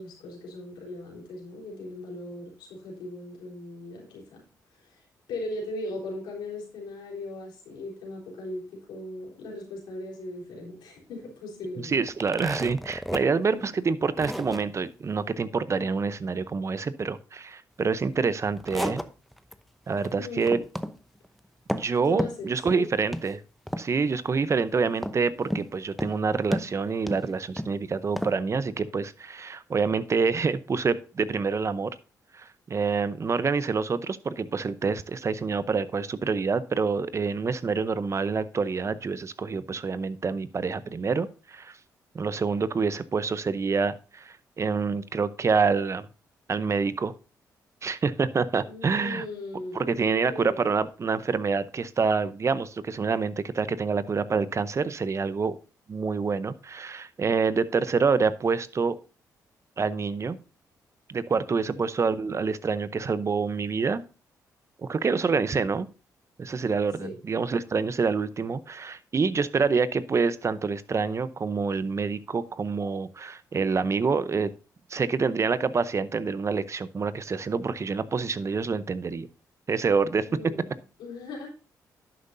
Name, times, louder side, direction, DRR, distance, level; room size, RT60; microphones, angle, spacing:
voice 1, 0.0-4.4 4.7-5.0 5.3-12.1 13.5-13.7 20.2-20.6 22.0-22.8 48.6-50.7 61.5-61.8 67.0-67.2 80.3-80.7 81.0-81.5, left 2 dB, 90° left, -2 dB, 3.8 m, -38 dB
voice 2, 11.8-19.0 19.9-20.6 21.7-23.4 23.8-31.9 32.3-41.8 42.1-46.1 46.5-47.1 47.8-49.2 49.7-55.6 55.9-59.0 59.8-60.4 61.1-64.0 64.8-65.9 66.4-74.5 74.9-79.3 79.7-80.3, right 5 dB, 40° right, 15 dB, 0.7 m, -27 dB
sound 1, 12.1-13.2 13.6-13.7 14.2-14.6 18.3-19.6 19.9-20.1 20.4-21.0 21.2-21.9 22.2-22.8 23.1-23.3 23.7-24.1 25.0-25.7 26.0-26.2 26.5-27.7 28.2-28.3, equal, ahead, 0.8 m, -32 dB
11.0 x 8.1 x 2.6 m, 0.33 s
cardioid pair, 70°, 7 cm